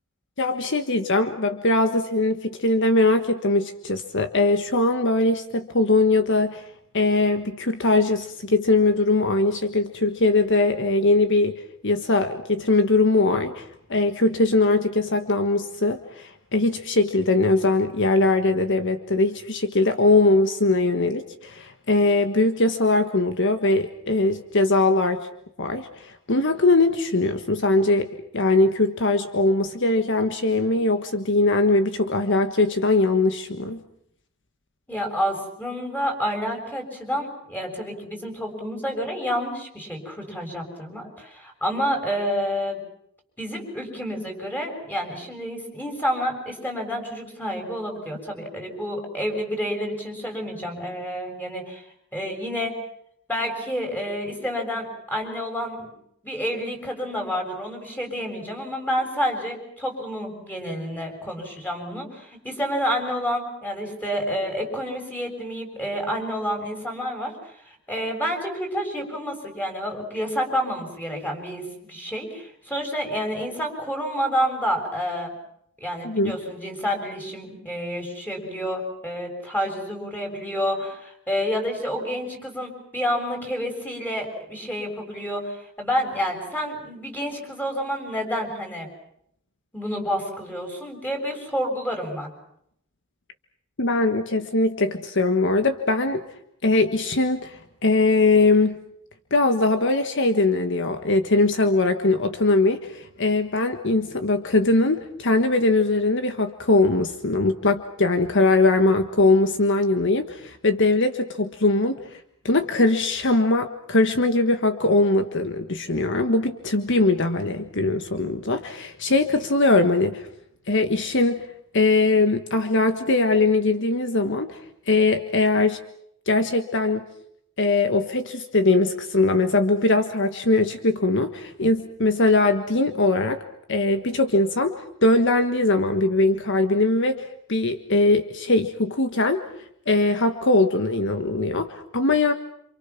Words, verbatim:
Ya, bir şey diyeceğim ve biraz da senin fikrini de merak ettim açıkçası. Eee, şu an, böyle, işte, Polonya'da, eee, bir kürtaj yasası getirme durumu, aynı şekilde Türkiye'de de, eee, yeni bir yasa getirme durumu var. Eee, kürtajın artık yasaklanması, eee, hiçbir şekilde, hani, özel yerlerde de devlette de hiçbir şekilde olmamasına yönelik, eee, büyük yasalar konuluyor ve, eee, cezalar var. Bunun hakkında ne düşünüyorsun? Sence, yani, kürtaj olması gereken bir şey mi yoksa dinen ve birçok ahlaki açıdan yanlış mı? Ya, aslında ahlaki açıdan, ya, tabii ki bizim toplumumuza göre yanlış bir şey kürtaj yaptırmak ama, eee, bizim ülkemize göre, yani, şimdi ins insanlar istemeden çocuk sahibi olabiliyor. Tabii, eee, bu evli bireyler için söylemeyeceğim. Eee, yani, eee, yine belki, eee, istemeden anne olan bir evli kadın da vardır, onu bir şey diyemeyeceğim ama ben sadece toplumun geneline konuşacağım bunu. İstemeden anne olan ya da, işte, eee, ekonomisi yetmeyip, eee, anne olan insanlar var. Eee, bence kürtaj yapılması, yani, o yasaklanmaması gereken bir ins bir şey. Sonuçta, yani, insan korunmadan da, eee, yani, Hı hı. biliyorsun cinsel gelişim, eee, yaşayabiliyor, eee, tacize uğrayabiliyor, eee, ya da, işte, o genç kızın bir anlık hevesiyle bir şey yapabiliyor. Ya, ben, yani, sen bir genç kıza o zaman neden, hani, bunu baskılıyorsun diye bir sorgularım ben. Ben kesinlikle katılıyorum bu arada. Ben e, işin e, biraz daha böyle şey deniliyor, e, terimsel olarak hani otonomi. E, ben insan, böyle kadının kendi bedeni üzerinde bir hakkı olmasına, mutlak yani karar verme hakkı olmasından yanayım. Ve devlet ve toplumun buna karışma, karışma gibi bir hakkı olmadığını düşünüyorum. Bu bir tıbbi müdahale günün sonunda. Şeye katılıyorum hani e, işin e, ahlaki değerlerine girdiğimiz zaman e, eğer gerçekten e, o fetüs dediğimiz kısımda mesela bu biraz tartışmaya açık bir konu. İns- mesela din olarak e, birçok insan döllendiği zaman bir bebeğin kalbinin ve bir e, şey hukuken e, hakkı olduğuna inanılıyor. Ama ya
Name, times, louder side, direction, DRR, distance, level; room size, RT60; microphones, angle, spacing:
voice 1, 0.4-6.6 6.9-25.3 25.6-28.1 28.3-33.8 76.0-76.4 93.8-96.2 96.6-98.8 99.3-112.0 112.4-120.2 120.7-121.4 121.7-124.6 124.9-125.8 126.3-127.0 127.6-133.4 133.7-134.7 135.0-139.4 139.9-142.3, left 2 dB, 60° left, 8 dB, 1.5 m, -21 dB
voice 2, 34.9-42.8 43.4-51.8 52.1-52.7 53.3-55.9 56.2-75.3 75.8-88.9 89.7-92.3, equal, 10° left, 3 dB, 7.0 m, -29 dB
28.5 x 27.5 x 6.1 m, 0.72 s
head